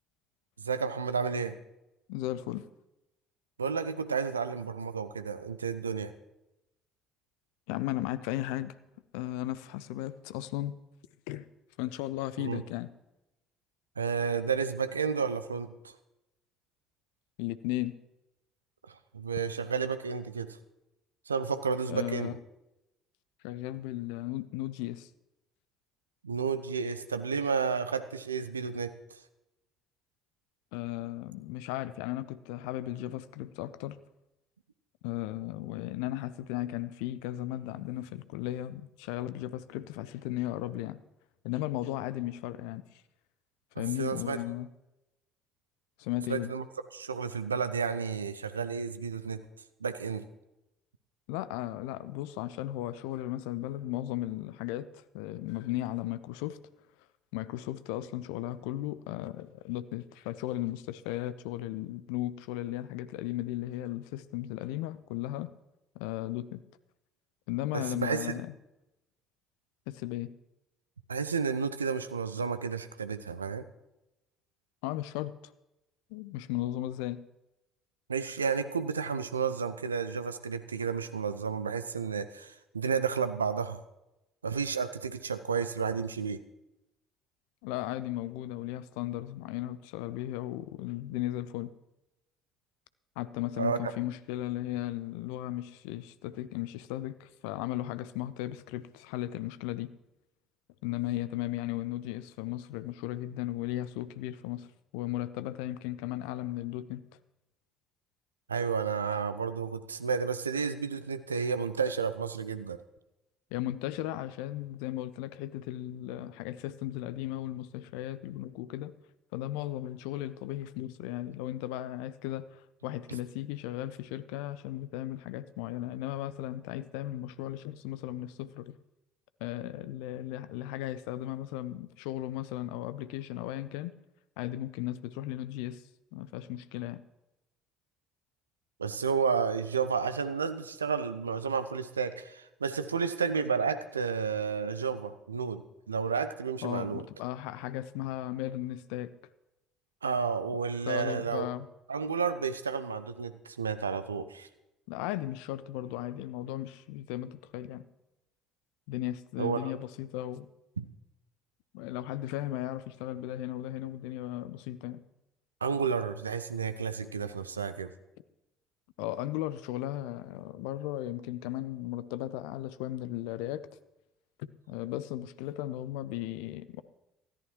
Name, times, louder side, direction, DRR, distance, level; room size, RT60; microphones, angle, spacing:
voice 1, 0.6-1.6 3.6-6.1 12.4-12.6 14.0-15.7 18.9-20.6 21.3-22.3 26.2-28.9 43.8-44.4 46.3-46.6 46.9-49.4 49.8-50.3 67.7-68.4 71.1-73.6 78.1-83.8 84.4-86.4 93.6-93.8 108.5-112.8 138.8-147.1 150.0-151.5 151.9-154.5 159.4-159.7 160.8-160.9 165.6-167.9, right 6 dB, 85° right, 13 dB, 0.5 m, -31 dB
voice 2, 2.1-2.7 7.7-8.7 9.1-10.8 11.3-11.4 11.8-12.9 17.4-17.9 21.9-22.4 23.4-25.1 30.7-34.0 35.0-41.0 41.4-42.8 43.8-44.7 46.0-46.5 51.3-56.6 57.3-65.5 66.0-66.6 67.5-68.5 69.9-70.3 74.8-75.3 76.1-77.2 87.6-91.7 93.2-99.9 100.8-104.7 104.9-107.0 113.5-118.9 119.3-128.8 129.4-134.0 134.4-135.8 136.1-137.0 146.6-149.1 150.9-151.7 154.9-157.8 158.9-160.5 161.7-165.0 169.0-173.7 174.4-176.8, left 14 dB, 65° left, 15 dB, 0.5 m, -36 dB
19.5 x 14.0 x 3.1 m, 0.94 s
figure-of-eight pair, 50°, 0 cm